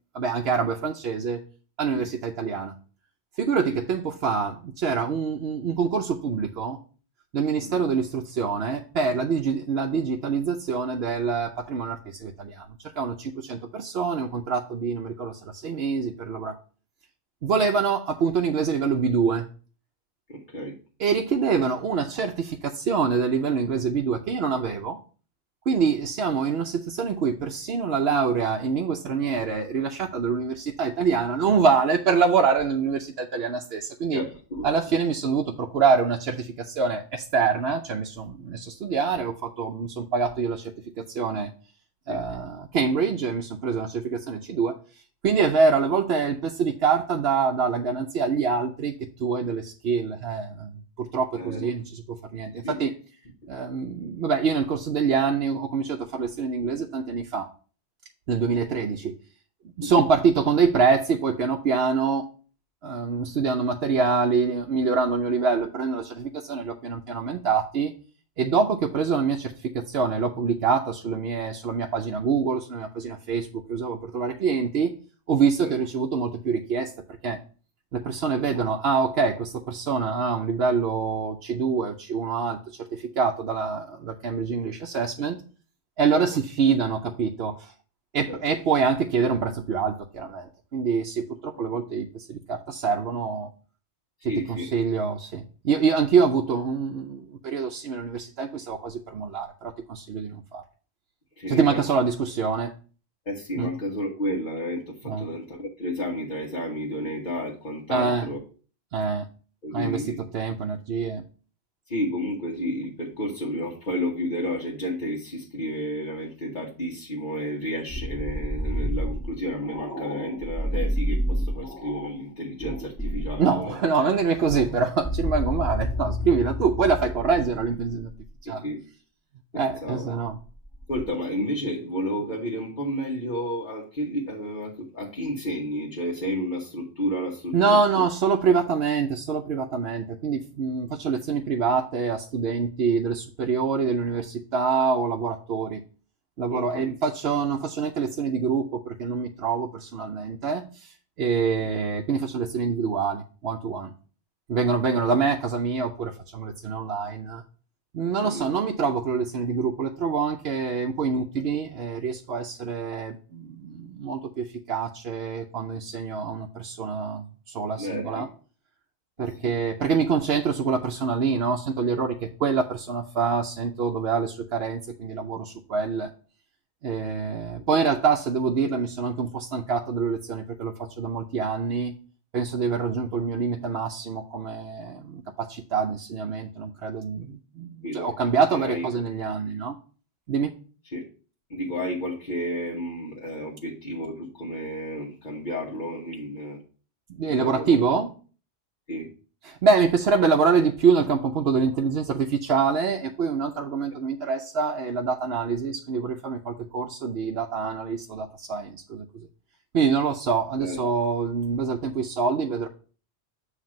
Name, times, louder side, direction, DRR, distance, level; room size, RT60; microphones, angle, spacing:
voice 1, 0.1-1.4 1.8-2.8 3.4-6.8 7.3-16.6 17.4-19.5 21.0-25.0 25.7-34.2 34.6-41.5 42.1-44.8 45.2-48.9 49.2-52.9 53.5-57.5 58.3-59.2 59.8-62.3 62.8-67.9 68.4-74.9 75.3-76.9 77.2-77.4 77.9-85.4 86.0-87.7 88.1-93.5 94.2-100.6 101.5-102.7 103.6-103.7 105.0-105.3 107.9-108.3 108.9-109.3 109.7-111.2 123.4-128.1 128.4-128.6 129.5-130.4 137.5-145.8 146.4-153.9 154.5-157.4 157.9-168.3 169.2-176.1 176.8-181.9 182.3-189.8 190.3-190.5 197.1-198.1 199.4-209.3 209.7-212.7, right 5 dB, 70° right, 1 dB, 0.9 m, -25 dB
voice 2, 20.3-20.7 34.1-34.3 34.6-34.7 42.1-42.2 51.3-51.6 52.5-52.7 59.8-60.0 75.6-75.7 78.3-78.4 86.1-86.3 88.3-88.4 91.6-91.8 94.2-94.7 101.4-101.8 103.3-108.4 109.6-110.2 111.9-123.8 128.4-128.8 129.5-130.0 130.9-138.0 138.5-138.6 146.5-146.9 158.2-158.5 167.8-168.3 169.4-169.5 187.8-188.1 188.5-188.9 190.9-191.0 191.5-196.6 197.2-197.8 198.9-199.1 210.6-210.8, equal, 50° left, -3 dB, 1.5 m, -31 dB
sound 1, 117.9-122.1 122.6-123.5 124.2-128.3 130.6-131.1, equal, 15° left, 1.4 m, -30 dB
7.4 x 3.3 x 6.2 m, 0.38 s
omnidirectional pair, 1.1 m